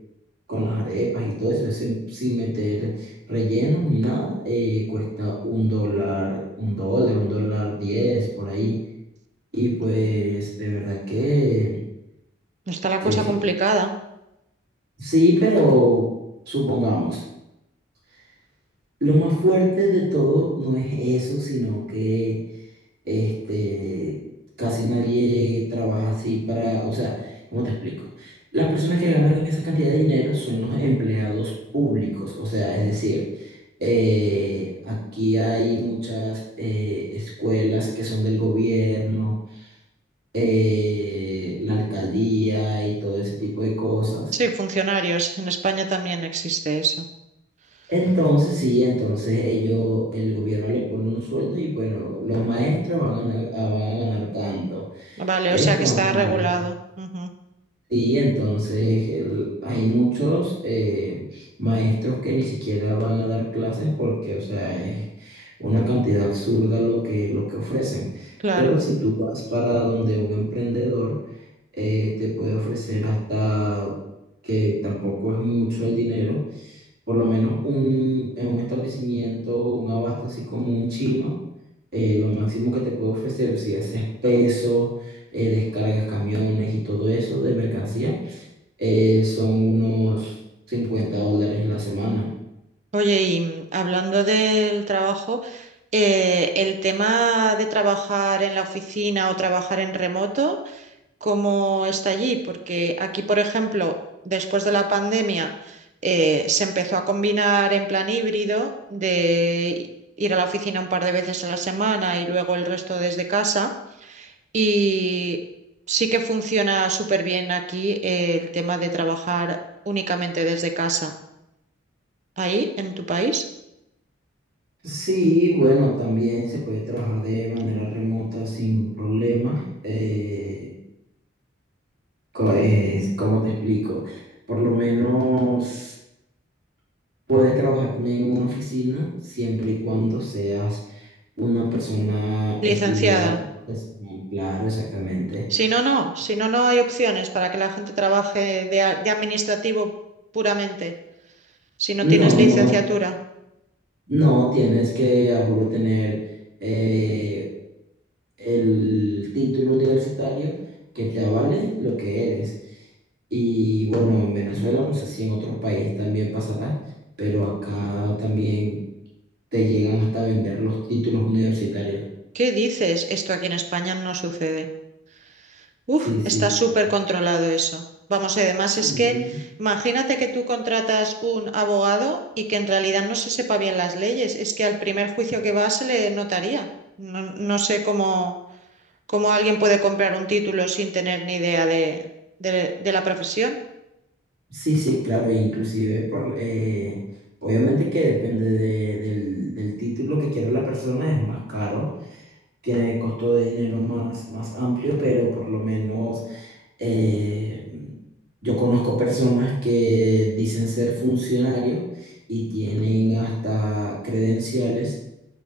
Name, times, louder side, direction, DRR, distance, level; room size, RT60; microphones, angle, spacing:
voice 1, 0.5-8.8 9.5-11.8 13.0-13.3 15.0-16.1 16.5-17.2 19.0-22.4 23.0-24.2 24.6-33.5 33.8-39.3 40.3-44.3 47.9-55.2 55.5-56.4 57.9-71.2 71.8-74.0 74.4-76.8 77.1-81.3 81.9-88.4 88.8-90.3 90.7-92.3 124.8-130.7 132.3-134.2 134.5-135.9 137.3-141.0 141.4-143.3 143.7-145.4 152.0-152.8 154.1-156.2 156.6-157.5 158.4-160.5 160.9-162.5 163.3-166.8 167.2-168.8 169.5-172.0 176.0-176.5 178.8-179.4 194.5-197.0 197.4-202.2 202.6-207.9 208.4-214.9, equal, 50° right, -6 dB, 2.9 m, -23 dB
voice 2, 12.7-13.9 44.3-47.1 55.2-57.3 68.4-68.7 92.9-100.8 101.2-103.9 104.2-109.9 110.2-113.7 114.0-114.3 114.5-115.4 115.9-119.6 119.9-121.1 122.4-123.4 142.6-143.4 145.5-149.9 150.3-150.9 151.8-153.1 172.3-174.7 175.9-177.8 178.1-186.7 187.0-188.3 189.1-192.0 192.4-193.6, right 3 dB, 35° right, 7 dB, 0.5 m, -22 dB
5.1 x 5.0 x 6.3 m, 0.87 s
head